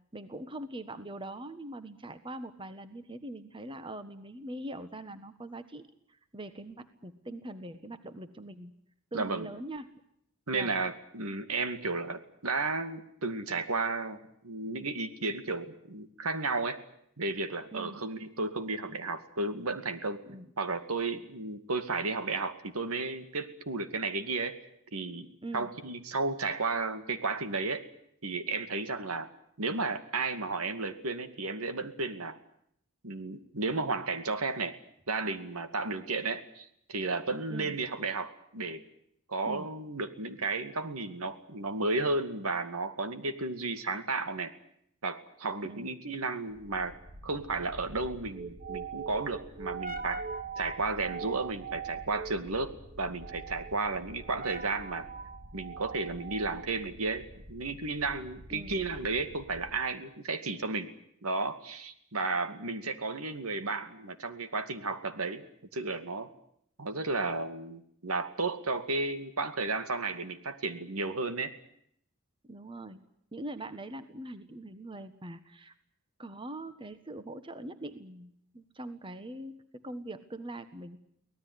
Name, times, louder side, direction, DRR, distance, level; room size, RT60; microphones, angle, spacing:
voice 1, 0.1-5.8 6.1-8.7 9.1-9.9 10.5-10.7 17.7-18.0 20.3-20.5 25.4-25.7 37.5-37.8 39.4-39.7 45.6-46.0 58.5-58.8 72.4-73.0 73.3-75.7 76.2-81.0, right 1 dB, 25° right, 10 dB, 1.4 m, -42 dB
voice 2, 9.1-9.5 10.5-16.8 17.2-20.2 20.6-24.6 24.9-25.3 25.5-27.8 28.2-29.3 29.6-32.4 33.0-34.7 35.1-38.8 39.3-44.5 45.0-46.9 47.2-50.2 50.6-52.7 53.0-55.1 55.5-60.9 61.2-65.4 65.7-66.3 66.8-71.5, right 3 dB, 85° right, 9 dB, 2.3 m, -33 dB
sound 1, 46.5-59.9, right 4 dB, 40° right, 2.4 m, -43 dB
24.5 x 18.0 x 9.7 m, 0.71 s
head